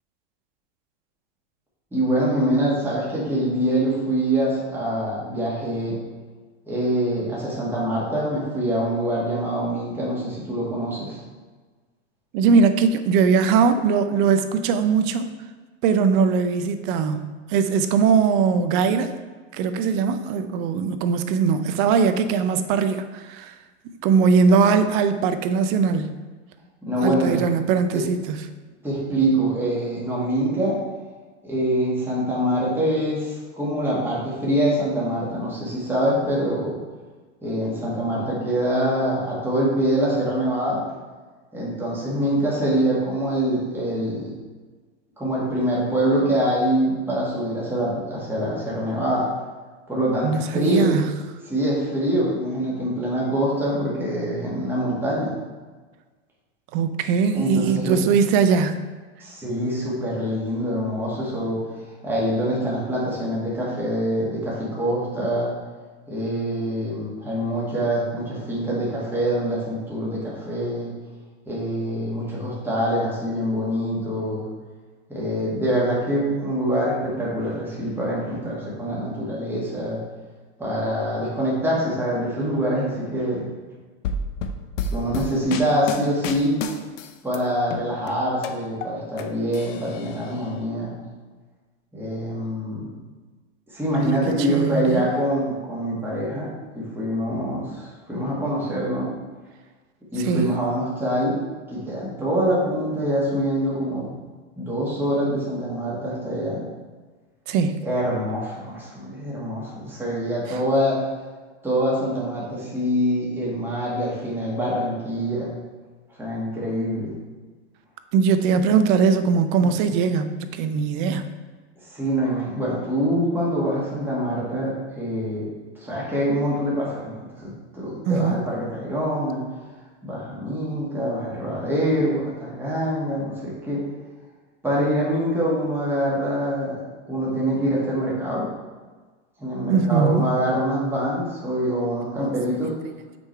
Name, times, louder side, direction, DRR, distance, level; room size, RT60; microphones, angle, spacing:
voice 1, 1.9-6.0 6.7-11.1 26.8-27.4 27.9-28.0 28.8-30.8 31.4-36.8 37.4-40.8 41.5-44.3 45.2-49.3 49.9-50.9 51.5-55.3 57.3-58.0 59.2-61.6 62.0-65.5 66.1-70.9 71.4-74.4 75.1-80.0 80.6-83.4 84.9-86.6 87.2-90.9 91.9-92.8 93.7-96.5 96.7-99.2 100.1-101.3 101.7-104.1 104.6-106.6 107.8-111.0 111.6-115.5 116.2-117.1 119.6-119.7 121.9-125.5 125.8-127.1 127.4-129.4 130.0-133.8 134.6-136.8 137.1-138.5 139.4-142.7, equal, 5° right, -6 dB, 1.7 m, -24 dB
voice 2, 12.3-15.3 15.8-19.1 19.5-23.5 24.0-26.2 27.0-28.4 50.2-51.1 56.7-58.8 93.9-95.0 100.2-100.5 107.5-107.8 110.5-110.6 118.1-121.3 128.1-128.4 139.7-140.2, right 5 dB, 45° right, 10 dB, 0.5 m, -20 dB
sound 1, 84.0-87.4 87.7-89.2 89.5-90.4, left 3 dB, 85° left, 0.7 m, -30 dB
6.0 x 3.8 x 4.4 m, 1.4 s
supercardioid pair, 130°, 36 cm